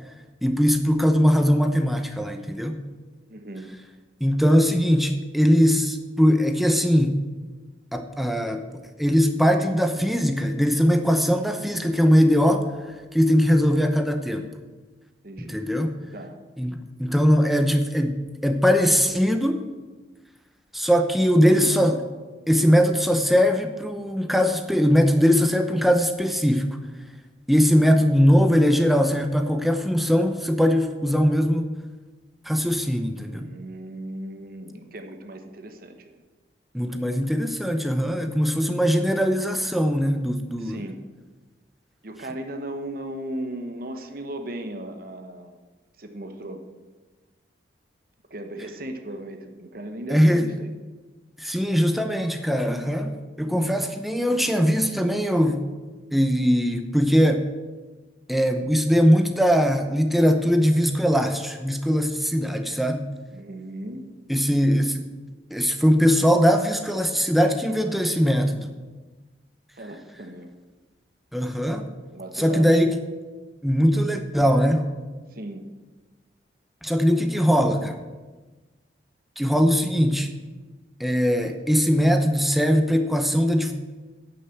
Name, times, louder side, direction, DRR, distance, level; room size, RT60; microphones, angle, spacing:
voice 1, 0.4-2.8 4.2-7.2 7.9-8.7 9.0-12.6 13.1-14.5 15.4-15.9 16.6-18.1 18.4-19.6 20.7-22.0 22.5-26.7 27.5-31.7 32.5-33.5 36.7-40.9 50.1-50.5 51.4-55.6 56.1-57.5 58.3-63.0 64.3-65.1 65.5-68.7 71.3-71.8 72.4-73.0 73.6-74.9 76.8-78.0 79.4-80.3 81.0-83.7, equal, ahead, 6 dB, 0.8 m, -21 dB
voice 2, 3.3-3.7 15.2-15.6 16.1-16.4 21.6-21.9 33.2-36.2 40.6-41.0 42.0-45.6 46.0-46.6 48.3-50.7 63.3-64.1 69.7-70.5 72.1-72.8 75.3-75.6, right 1 dB, 55° right, 6 dB, 1.2 m, -36 dB
10.5 x 6.7 x 7.9 m, 1.3 s
head